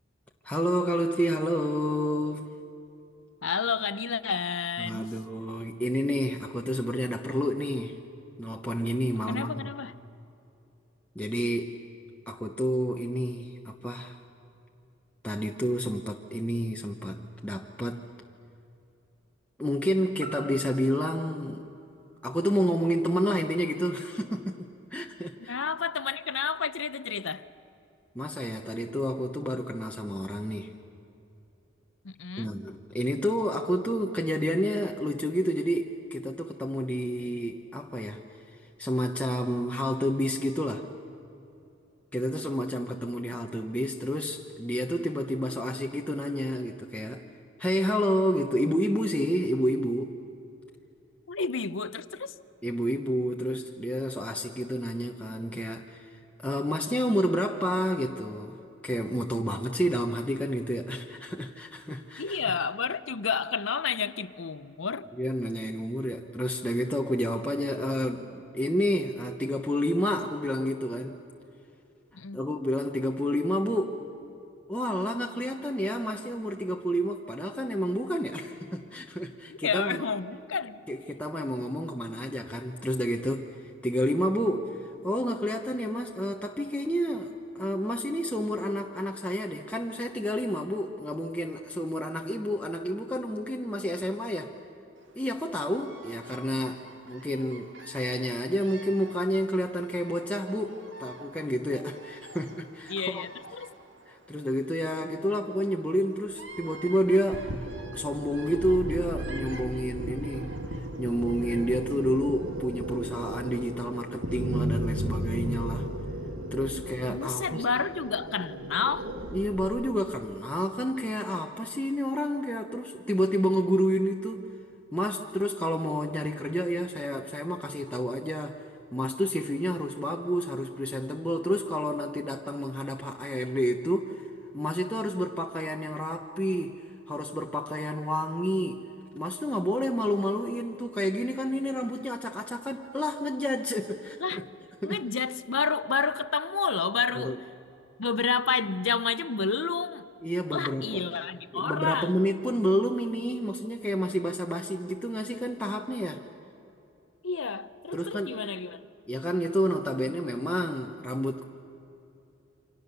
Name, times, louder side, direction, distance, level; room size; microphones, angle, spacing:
voice 1, 0.4-2.6 4.8-8.0 8.4-9.7 11.1-11.8 12.3-14.2 15.2-18.0 19.6-21.6 22.2-25.6 28.1-30.7 32.4-38.2 38.8-40.9 42.1-47.2 47.6-50.1 52.6-56.1 56.4-58.5 58.8-62.4 65.1-71.2 72.3-74.0 74.7-80.0 80.9-83.5 83.8-84.8 85.0-94.5 95.2-103.2 104.1-107.7 107.9-110.5 111.0-115.9 116.5-117.6 119.3-124.4 124.9-128.6 128.9-134.2 134.5-138.8 139.1-144.4 144.8-145.0 147.1-147.4 150.2-151.0 151.5-156.2 157.9-158.4 159.1-161.4, equal, 5° left, 1.0 m, -29 dB
voice 2, 3.4-5.1 9.3-9.9 25.5-27.4 32.0-32.5 51.3-52.3 62.2-65.1 72.1-72.4 79.5-80.8 102.9-103.7 116.7-116.8 117.1-119.1 144.2-144.4 144.8-147.4 148.0-150.1 150.5-152.2 157.2-158.8, left 5 dB, 85° left, 0.8 m, -30 dB
sound 1, 20.2-24.3 24.7-24.8, right 1 dB, 45° right, 1.5 m, -47 dB
Bird vocalization bird call bird song, 95.0-112.2, right 2 dB, 65° right, 2.3 m, -49 dB
sound 2, 107.3-119.6, right 1 dB, 85° right, 2.1 m, -34 dB
28.5 x 25.5 x 6.9 m
head